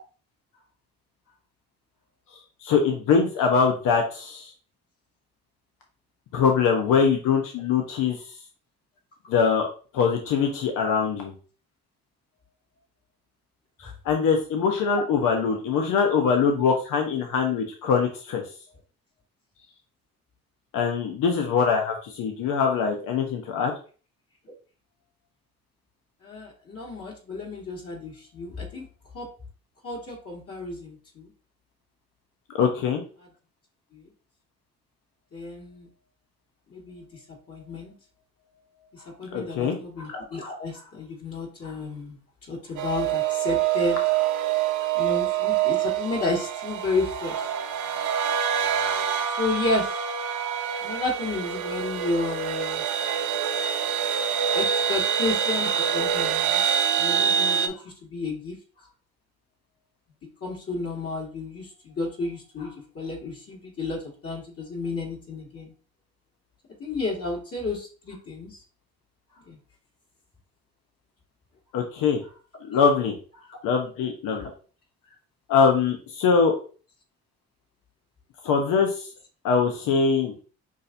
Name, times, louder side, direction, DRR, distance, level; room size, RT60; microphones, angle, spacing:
voice 1, 2.6-4.5 6.3-8.2 9.3-9.7 9.9-11.3 13.8-18.4 20.7-23.7 32.6-33.0 39.3-39.8 71.7-72.2 72.7-73.1 73.6-74.5 75.5-76.5 78.4-78.9 79.4-80.3, left 5 dB, 70° left, 2 dB, 0.9 m, -23 dB
voice 2, 26.2-28.9 29.1-29.3 29.8-31.3 33.9-34.0 35.3-35.9 36.7-37.0 37.5-37.9 38.9-42.2 42.5-44.0 45.0-47.5 49.2-49.9 50.8-52.8 54.5-56.6 57.0-58.6 60.4-65.7 66.8-68.6 69.5-69.6 73.5-73.6, left 3 dB, 45° left, -3 dB, 1.9 m, -32 dB
sound 1, 42.8-57.7, right 8 dB, 60° right, 0.6 m, -26 dB
6.2 x 2.7 x 2.6 m, 0.38 s
supercardioid pair, 65°, 33 cm